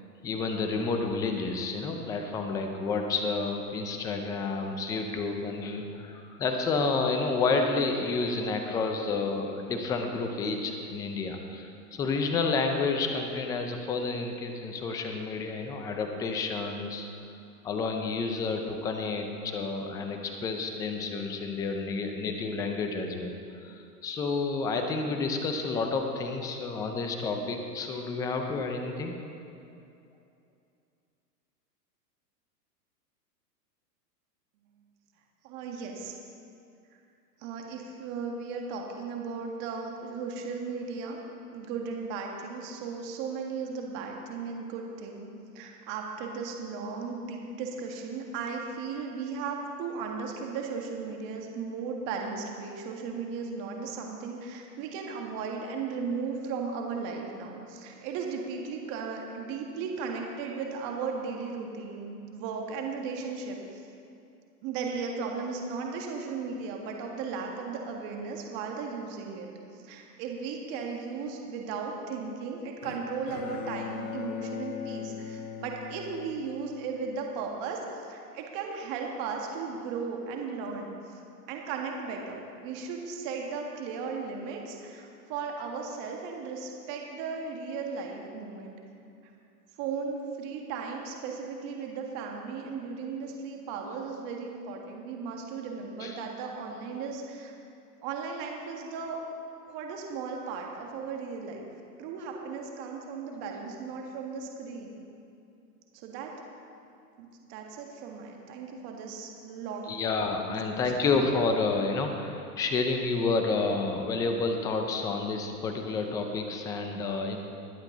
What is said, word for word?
even the remote villages. You know, platform like WhatsApp, Instagrams, YouTube, and that's uh, you know widely used in across the different group age in India. So regional language content has a further increase in social media, you know, adaptations, allowing user to connect uh, and express themselves in their na- native language as well. So I think we discussed a lot of things uh, on this topic. So do we have to add anything? Uh, yes. Uh, if uh, we are talking about the social media, good and bad things, so so many is the bad thing and good thing. After this long, deep discussion, I feel we have to understood the social media is more balanced way. Social media is not the something we can avoid and remove from our life now. It is deeply, co- deeply connected with our daily routine, work, and relationship. The real problem is not the social media but of the lack of the awareness while the using it. If we can use without thinking, it control our time, emotion, and peace. But if we use it with the purpose, it can help us to grow and learn and connect better. We should set the clear limits for ourselves and respect the real life moment. Phone free time specifically with the family and during the sleep hours is very important. We must to remember that the online is online life is the for the small part of our real life. True happiness comes from the balance, not from the screen. So that that's it from my end. Thank you for this long Yeah, and thank discussion. you for uh, you know sharing your uh, valuable thoughts on this particular topics and uh,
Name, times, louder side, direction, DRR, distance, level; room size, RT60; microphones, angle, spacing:
voice 1, 0.2-17.1 17.6-23.3 23.6-29.1 96.0-96.2 109.9-117.4, left 4 dB, 10° left, 4 dB, 0.4 m, -30 dB
voice 2, 35.4-36.2 37.4-41.2 41.5-45.3 45.5-63.8 64.6-69.5 69.8-81.2 81.5-88.8 89.8-97.5 98.0-99.2 99.7-101.7 102.0-105.1 105.9-106.3 107.2-110.0 110.5-110.6 111.0-111.1, right 5 dB, 40° right, 1 dB, 1.9 m, -36 dB
Bowed string instrument, 72.8-77.0, left 8 dB, 55° left, 1.3 m, -39 dB
22.0 x 8.0 x 3.9 m, 2.6 s
hypercardioid pair, 130°, 48 cm